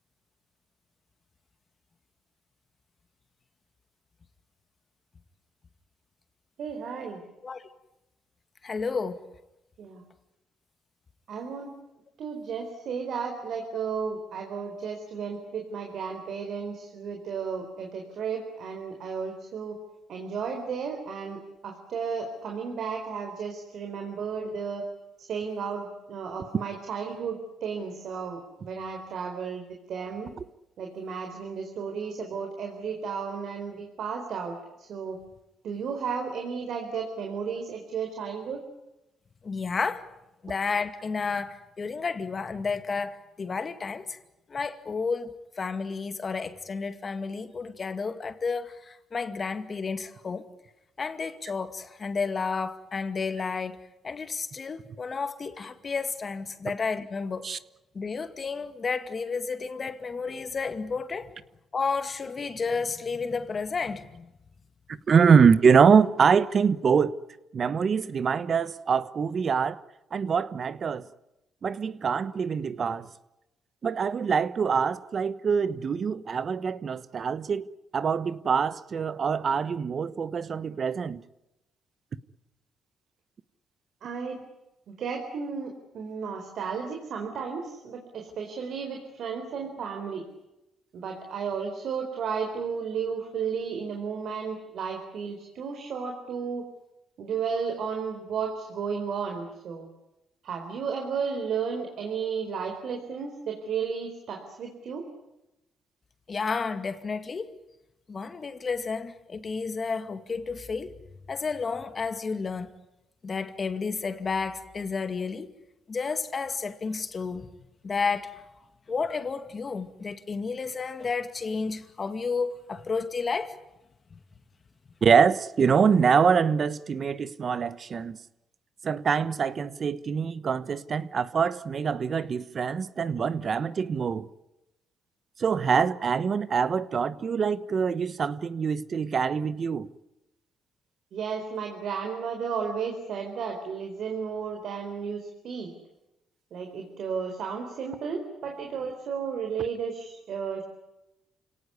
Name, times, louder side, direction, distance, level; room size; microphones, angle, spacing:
voice 1, 6.6-7.2 9.8-10.0 11.3-11.7 12.2-19.8 20.1-24.9 25.3-30.3 30.8-35.2 35.6-38.6 84.0-84.4 84.9-90.2 90.9-96.6 97.2-99.9 100.4-105.1 141.1-145.7 146.5-150.6, right 6 dB, 70° right, 4.3 m, -33 dB
voice 2, 8.6-9.3 39.4-40.1 40.4-44.2 44.5-50.5 51.0-53.8 54.0-57.5 57.9-61.3 61.7-64.3 106.3-107.6 108.1-110.9 111.3-112.7 113.2-115.5 115.9-117.5 117.8-118.4 118.9-123.6, left 4 dB, 40° left, 2.3 m, -31 dB
voice 3, 64.9-67.1 67.5-69.8 70.1-71.1 71.6-73.1 73.8-77.7 77.9-81.2 125.0-128.2 128.8-134.3 135.4-139.9, right 6 dB, 45° right, 1.1 m, -24 dB
29.0 x 18.0 x 9.7 m
cardioid pair, 90°, 0 cm